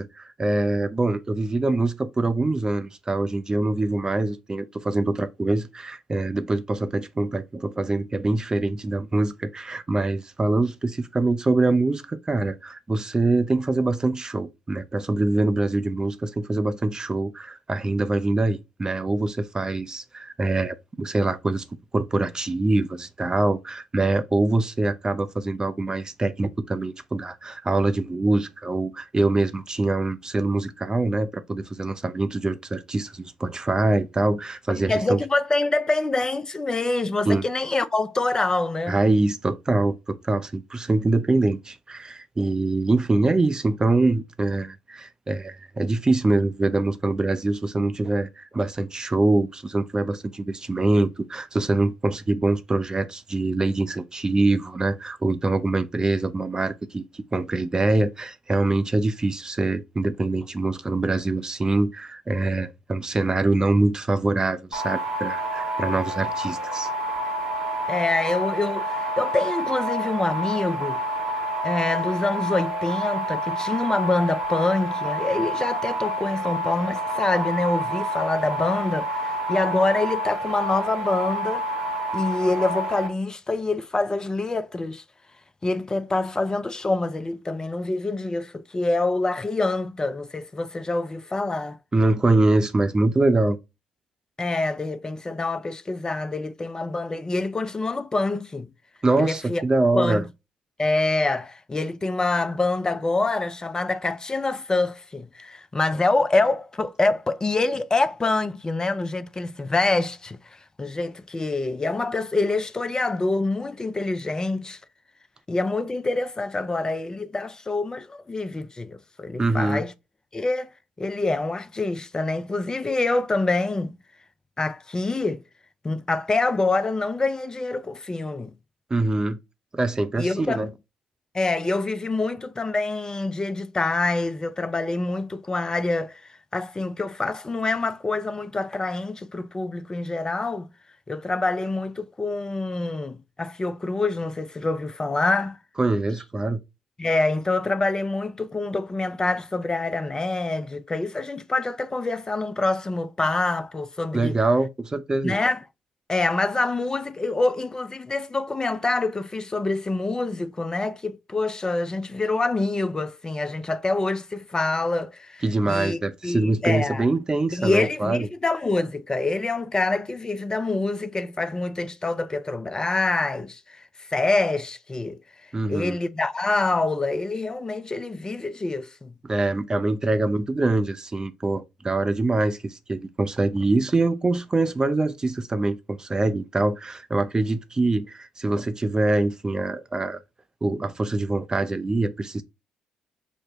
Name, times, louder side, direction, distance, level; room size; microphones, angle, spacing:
voice 1, 0.0-21.6 21.9-35.2 37.3-37.4 38.9-66.9 91.9-93.6 99.0-100.2 119.4-119.8 128.9-129.4 129.7-130.7 145.8-146.6 154.1-155.3 165.4-168.3 175.5-176.0 179.2-190.2 190.6-192.4, right 2 dB, 25° right, 0.6 m, -24 dB
voice 2, 34.7-39.0 67.9-71.0 71.6-81.6 82.1-85.0 85.6-91.8 94.4-98.7 99.2-99.6 99.9-100.3 100.8-110.4 110.8-114.8 115.5-119.9 120.3-120.7 121.0-124.0 124.6-125.4 125.8-128.5 130.2-130.7 131.3-140.7 141.1-145.6 147.0-154.4 155.2-155.6 156.1-166.0 166.2-167.1 167.5-173.8 174.1-175.2 175.7-179.1, left 2 dB, 20° left, 0.5 m, -26 dB
sound 1, 64.7-83.1, right 1 dB, 85° right, 1.3 m, -28 dB
6.2 x 2.1 x 3.0 m
figure-of-eight pair, 45°, 3 cm